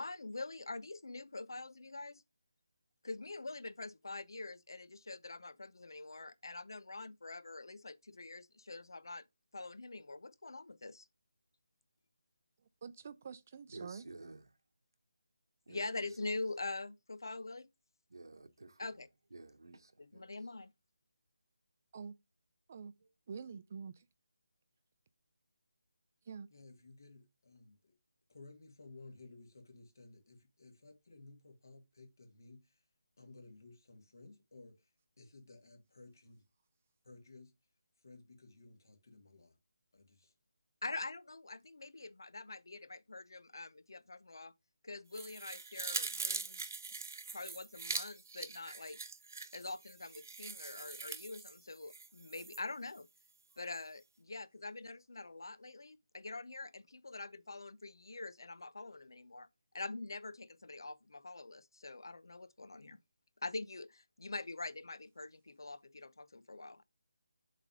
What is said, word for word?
On Willie, are these new profiles of you guys? Because me and Willie have been friends for five years, and it just showed that I'm not friends with him anymore. And I've known Ron forever, at least like two, three years. It shows I'm not following him anymore. What's going on with this? What's your question? Yes, Sorry. Yeah. Yeah, yeah, that is new uh, profile, Willie? Yeah, different. Okay. Yeah, recent. Somebody in mind. Oh, oh, really? Oh, okay. Yeah. Yeah, if you get it, um, correct me if I'm wrong, Hillary, so I can understand it. If if I put a new profile pic, that mean I'm gonna lose some friends, or is it that I purchase purchase friends because you don't talk to them a lot? I just. I don't. I don't know. I think maybe it might, that might be it. It might purge them um, if you haven't talked to them in a while. Because Willie and I share rooms probably once a month, but not like as often as I'm with King or, or, or you or something. So maybe I don't know. But uh, yeah, because I've been noticing that a lot lately. I get on here and people that I've been following for years, and I'm not following them anymore. And I've never taken somebody off of my follow list, so I don't know what's going on here. I think you you might be right. They might be purging people off if you don't talk to them for a while.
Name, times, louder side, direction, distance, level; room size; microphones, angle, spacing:
voice 1, 0.0-2.2 3.0-9.2 9.5-11.0 15.7-17.7 18.8-19.1 20.1-20.7 40.8-44.5 44.8-46.6 47.3-49.0 49.5-53.1 53.6-59.5 59.7-63.0 63.4-66.8, left 3 dB, 85° left, 0.5 m, -44 dB
voice 2, 12.8-14.0 21.9-22.1 22.7-22.9 23.3-24.0 26.3-26.5, right 6 dB, 30° right, 0.4 m, -46 dB
voice 3, 13.7-14.6 15.7-16.3 18.1-20.5 23.0-23.1, right 2 dB, 85° right, 1.1 m, -53 dB
voice 4, 26.5-27.9 28.3-32.8 33.2-34.9 35.2-36.5 37.0-37.5 38.0-39.6 39.9-40.3, left 3 dB, 65° left, 2.3 m, -57 dB
sound 1, 45.1-52.6 53.0-53.1, right 4 dB, 45° right, 0.9 m, -43 dB
7.4 x 3.3 x 4.9 m
figure-of-eight pair, 170°, 2 cm